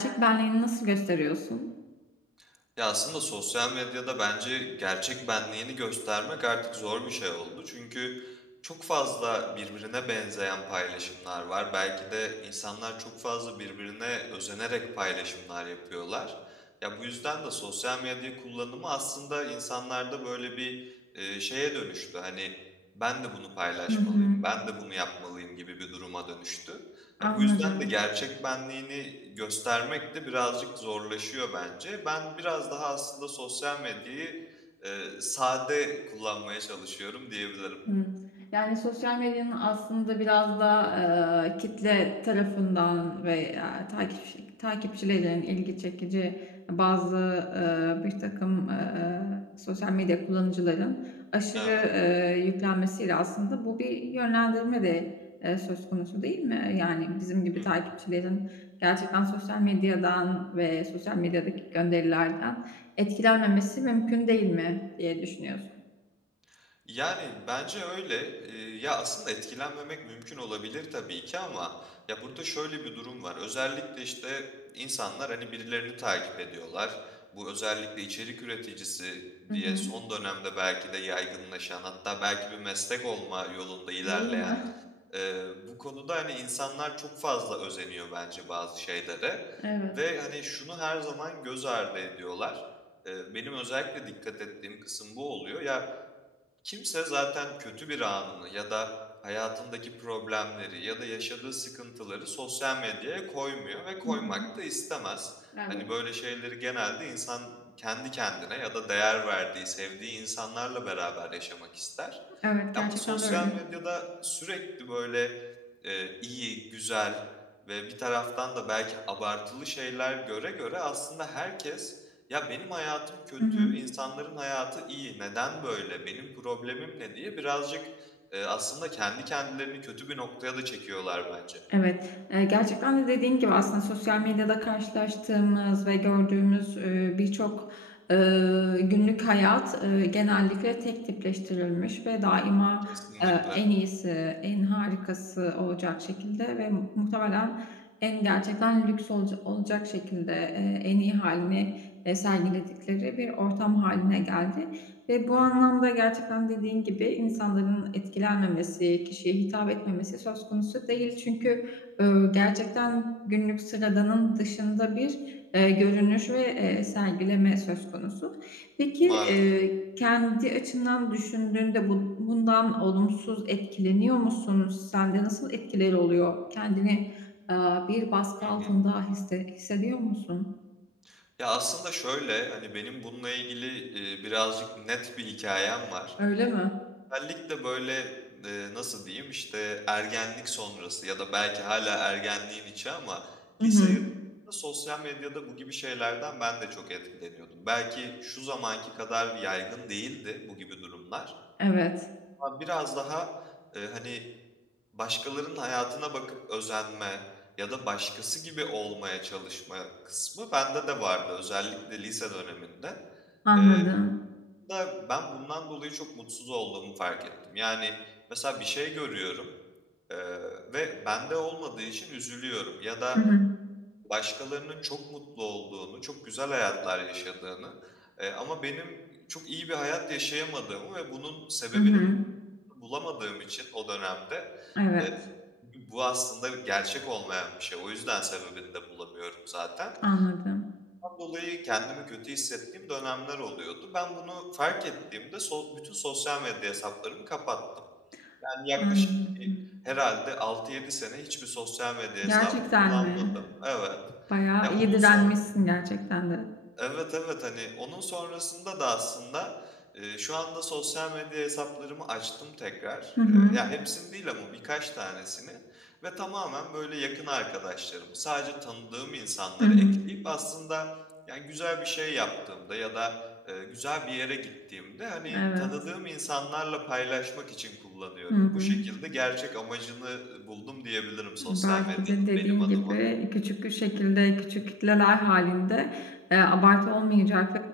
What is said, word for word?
Gerçek benliğini nasıl gösteriyorsun? Ya, aslında sosyal medyada bence gerçek benliğini göstermek artık zor bir şey oldu. Çünkü çok fazla birbirine benzeyen paylaşımlar var. Belki de insanlar çok fazla birbirine özenerek paylaşımlar yapıyorlar. Ya, bu yüzden de sosyal medya kullanımı aslında insanlarda böyle bir, eee, şeye dönüştü. Hani, ben de bunu Hı hı. paylaşmalıyım, ben de bunu yapmalıyım gibi bir duruma dönüştü. E, bu yüzden de Anladım. gerçek benliğini göstermek de birazcık zorlaşıyor bence. Ben biraz daha aslında sosyal medyayı, eee, sade kullanmaya çalışıyorum diyebilirim. Hımm. Yani, sosyal medyanın aslında biraz da, eee, kitle tarafından ve, eee, takipçi takipçilerin ilgi çekici bazı, eee, birtakım, eee, sosyal medya kullanıcıların aşırı, Evet. eee, yüklenmesiyle aslında bu bir yönlendirme de, eee, söz konusu değil mi? Yani, bizim Hı gibi hı. takipçilerin gerçekten sosyal medyadan ve sosyal medyadaki gönderilerden etkilenmemesi mümkün değil mi diye düşünüyorsun? Yani, bence öyle. Eee, ya, aslında etkilenmemek mümkün olabilir tabii ki ama ya, burada şöyle bir durum var. Özellikle, işte, insanlar, hani, birilerini takip ediyorlar. Bu özellikle içerik üreticisi Hı diye hı. son dönemde belki de yaygınlaşan hatta belki bir meslek olma yolunda Değil ilerleyen, mi? eee, bu konuda, hani, insanlar çok fazla özeniyor bence bazı şeylere Evet. ve, hani, şunu her zaman göz ardı ediyorlar. Eee, benim özellikle dikkat ettiğim kısım bu oluyor. Ya, kimse zaten kötü bir anını ya da hayatındaki problemleri ya da yaşadığı sıkıntıları sosyal medyaya koymuyor ve Hı hı. koymak da istemez. Hani, Evet. böyle şeyleri genelde insan kendi kendine ya da değer verdiği, sevdiği insanlarla beraber yaşamak ister. Evet, Ama gerçekten de sosyal öyle. medyada sürekli böyle, eee, iyi, güzel ve bir taraftan da belki abartılı şeyler göre göre aslında herkes, "Ya, benim hayatım Hı hı. kötü, insanların hayatı iyi, neden böyle, benim problemim ne?" diye birazcık, eee, aslında kendi kendilerini kötü bir noktaya da çekiyorlar bence. Evet, eee, gerçekten de dediğin gibi aslında sosyal medyada karşılaştığımız ve gördüğümüz, eee, birçok, eee, günlük hayat, eee, genellikle tek tipleştirilmiş ve daima, eee, Kesinlikle. en iyisi, en harikası olacak şekilde ve muhtemelen en gerçekten lüks olaca olacak şekilde, eee, en iyi hâlini, eee, sergiledikleri bir ortam hâline geldi ve bu Hı hı. anlamda gerçekten dediğin gibi insanların etkilenmemesi, kişiye hitap etmemesi söz konusu değil. Çünkü, ııı, gerçekten günlük sıradanın dışında bir, eee, görünüş ve, eee, sergileme söz konusu. Peki, Maalesef. eee, kendi açından düşündüğünde bu bundan olumsuz etkileniyor musun? Sende nasıl etkileri oluyor? Kendini, aaa, bir baskı Hı hı. altında hisse hissediyor musun? Ya, aslında şöyle, hani, benim bununla ilgili, eee, birazcık net bir hikâyem var. Öyle mi? Özellikle, böyle, eee, nasıl diyeyim, işte, ergenlik sonrası ya da belki hâlâ ergenliğin içi ama Hı lise hı. yıllarında sosyal medyada bu gibi şeylerden ben de çok etkileniyordum. Belki şu zamanki kadar yaygın değildi bu gibi durumlar Evet. ama biraz daha, eee, hani, başkalarının hayatına bakıp özenme ya da başkası gibi olmaya çalışma kısmı bende de vardı özellikle lise döneminde. Eee Anladım. da ben bundan dolayı çok mutsuz olduğumu fark ettim. Yani, mesela bir şey görüyorum, eee, ve bende olmadığı için üzülüyorum ya Hı da hı. başkalarının çok mutlu olduğunu, çok güzel hayatlar yaşadığını, eee, ama benim çok iyi bir hayat yaşayamadığımı ve bunun Hı sebebini hı. bulamadığım için o dönemde, eee, Evet, bu aslında gerçek olmayan bir şey. O yüzden sebebini de bulamıyorum zaten. anladım. Bundan dolayı kendimi kötü hissettiğim dönemler oluyordu. Ben bunu fark ettiğimde so bütün sosyal medya hesaplarımı kapattım. Yani yaklaşık bir Anladım. herhâlde altı yedi sene hiçbir sosyal medya hesabı Gerçekten mi? kullanmadım. Evet. Ya, Bayağı iyi onun son direnmişsin gerçekten de. Evet, evet, hani, onun sonrasında da aslında, eee, şu anda sosyal medya hesaplarımı açtım tekrar. Hı Eee, hı. ya, hepsini değil ama birkaç tanesini ve tamamen böyle yakın arkadaşlarımı, sadece tanıdığım Hı insanları hı. ekleyip aslında, yani, güzel bir şey yaptığımda ya da, eee, güzel bir yere gittiğimde, hani, Evet. tanıdığım insanlarla paylaşmak için Hı kullanıyorum. Bu hı. şekilde gerçek amacını, buldum diyebilirim sosyal Belki de medyanın benim dediğin adıma. gibi küçük bir şekilde, küçük kitleler hâlinde, eee, abartı olmayacak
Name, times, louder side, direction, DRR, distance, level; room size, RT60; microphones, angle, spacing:
voice 1, 0.0-1.7 23.9-24.4 27.2-27.9 37.9-38.2 38.5-49.4 49.7-51.0 51.3-55.0 55.4-58.4 58.8-65.6 79.5-79.9 84.0-84.7 89.6-90.0 104.0-104.5 105.6-105.9 112.4-113.5 123.4-123.8 131.7-180.4 186.2-186.8 193.6-194.1 201.6-202.1 213.4-214.2 223.1-223.5 231.7-232.2 234.8-235.1 240.0-240.7 248.1-248.3 248.8-249.6 252.2-253.4 254.3-256.5 263.2-263.6 269.6-270.0 275.2-275.7 278.3-278.8 281.4-287.6, left 2 dB, 45° left, 7 dB, 1.2 m, -26 dB
voice 2, 2.8-20.7 21.1-22.5 22.9-34.3 34.8-37.8 51.5-51.8 57.5-57.7 66.9-74.4 74.7-84.6 85.1-92.6 93.0-95.8 96.6-98.9 99.2-105.3 105.7-112.5 112.7-115.3 115.8-117.2 117.7-121.9 122.3-131.6 142.9-143.6 155.4-155.5 169.0-169.4 178.4-178.7 181.0-186.1 187.1-194.0 194.5-201.2 202.4-203.3 203.7-204.2 204.9-207.2 207.6-212.9 213.6-213.8 214.6-217.9 218.3-219.5 220.1-223.2 224.0-229.0 229.3-232.1 232.7-235.1 235.7-239.9 241.0-247.6 248.4-249.0 249.4-249.5 249.8-254.0 254.6-255.3 256.8-270.9 271.3-273.1 273.4-283.0, equal, ahead, 1 dB, 3.1 m, -35 dB
23.5 x 15.0 x 9.0 m, 1.1 s
head